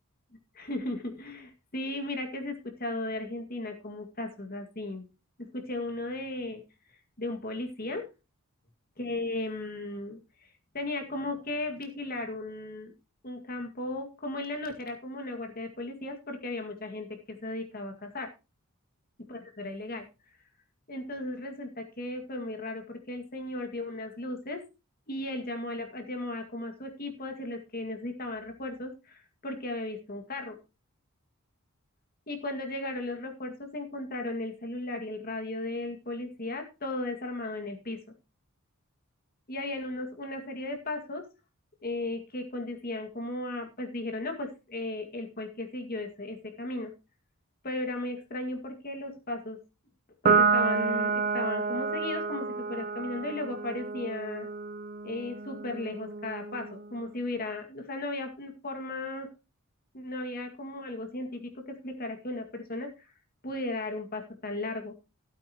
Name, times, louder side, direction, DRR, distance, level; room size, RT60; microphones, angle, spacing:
voice 1, 0.5-5.0 5.4-6.6 7.2-8.1 9.0-10.2 10.7-12.9 13.2-18.3 19.3-20.0 20.9-24.6 25.1-30.6 32.3-38.0 39.5-41.2 41.8-46.9 47.6-49.6 50.2-54.5 55.0-59.3 59.9-63.1 63.4-64.9, left 2 dB, 40° left, 4 dB, 2.1 m, -36 dB
Piano, 50.2-56.9, right 5 dB, 35° right, 0.6 m, -29 dB
16.0 x 8.7 x 3.0 m, 0.29 s
head